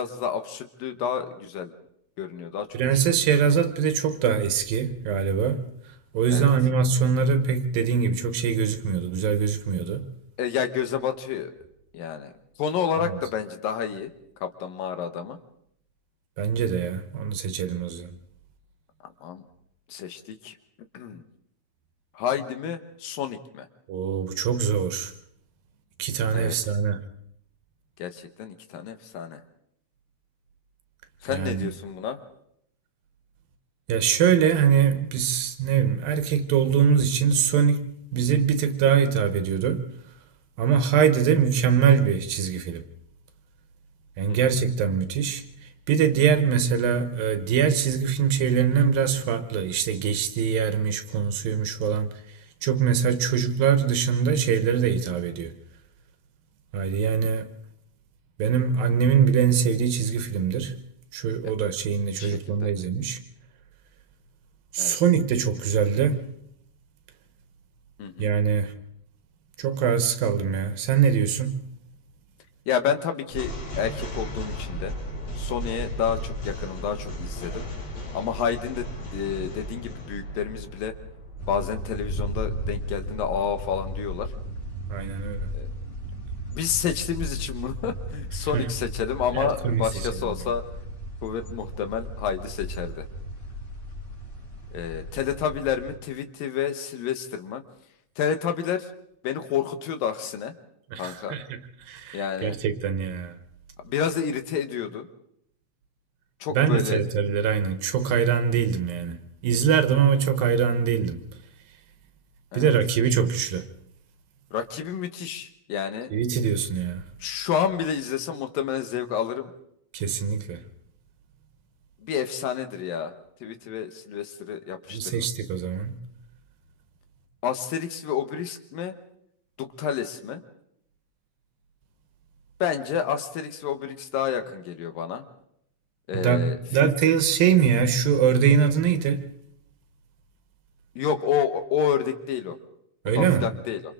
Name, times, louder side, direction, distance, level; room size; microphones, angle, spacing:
voice 1, 0.0-1.7 2.2-2.7 6.3-6.5 10.4-11.5 11.9-12.3 12.6-14.1 14.4-15.4 19.2-19.4 19.9-20.5 20.9-21.2 22.1-23.7 26.3-26.6 28.0-29.4 31.2-32.2 44.3-44.4 62.2-62.7 64.8-65.0 68.0-68.3 72.7-74.9 75.4-77.6 78.1-80.9 81.5-84.3 85.5-85.7 86.5-90.6 91.2-93.0 94.7-97.6 98.2-98.9 99.2-100.5 101.0-101.4 102.1-102.6 103.8-105.1 106.4-107.0 112.5-112.7 114.5-116.1 117.2-119.5 122.0-123.1 123.4-125.2 127.4-128.9 129.6-130.4 132.6-135.3 136.1-136.9 141.0-142.6 143.2-143.8, left 8 dB, 80° left, 2.9 m, -29 dB
voice 2, 2.7-5.6 6.1-10.1 13.1-13.2 16.4-18.1 23.9-25.1 26.0-27.0 31.3-31.7 33.9-37.8 38.1-39.8 40.6-42.8 44.2-45.4 45.9-52.1 52.6-55.5 56.7-57.5 58.4-60.7 61.1-63.2 64.7-66.2 68.2-68.7 69.6-71.6 84.9-85.5 88.5-88.7 89.3-89.8 90.2-90.3 100.9-101.6 101.9-103.4 106.5-111.2 112.5-113.6 116.1-117.0 119.9-120.6 124.9-126.0 136.2-139.2 143.1-143.5, right 7 dB, 85° right, 2.9 m, -23 dB
sound 1, 73.3-84.6, equal, 55° left, 4.5 m, -36 dB
sound 2, 81.4-96.0, equal, 20° left, 4.0 m, -35 dB
27.0 x 26.5 x 3.8 m
omnidirectional pair, 4.0 m